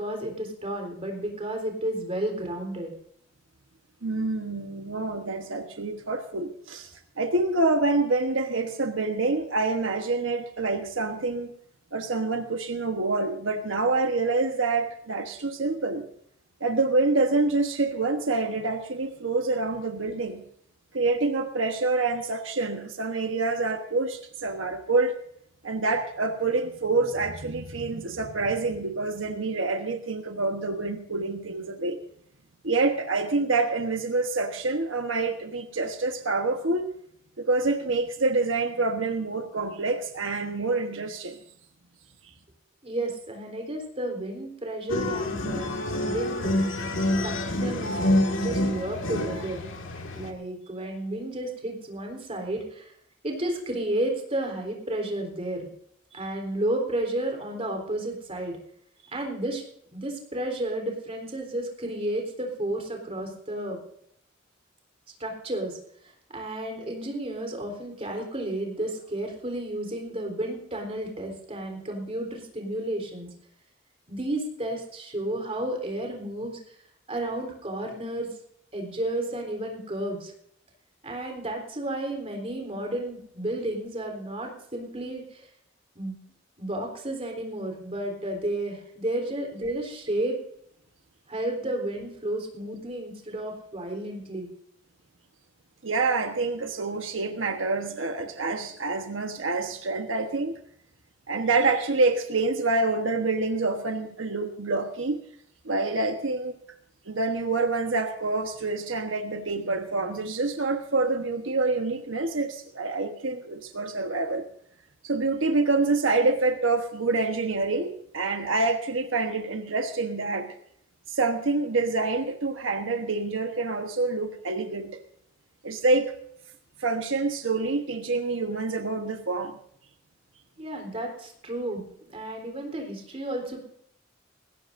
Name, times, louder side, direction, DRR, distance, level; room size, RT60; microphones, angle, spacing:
voice 1, 0.0-3.0 42.8-45.8 46.0-46.5 47.2-49.6 50.1-52.9 53.2-55.7 56.1-58.6 59.0-59.6 59.9-63.8 65.2-65.8 66.3-73.3 74.1-76.6 77.1-78.3 78.7-80.3 81.0-85.5 86.0-86.2 86.6-90.4 91.3-94.5 130.6-133.7, right 1 dB, 30° right, 2 dB, 3.7 m, -32 dB
voice 2, 4.0-6.9 7.2-11.5 11.9-16.0 16.6-20.4 20.9-25.1 25.6-32.0 32.6-36.9 37.4-41.4 95.8-100.5 101.3-105.2 105.6-106.6 107.1-114.4 115.0-120.5 121.1-125.0 125.6-126.1 126.8-129.5, right 3 dB, 90° right, 5 dB, 1.2 m, -27 dB
sound 1, 44.9-50.3, left 1 dB, 85° left, 2.0 m, -27 dB
20.0 x 17.0 x 2.6 m, 0.69 s
head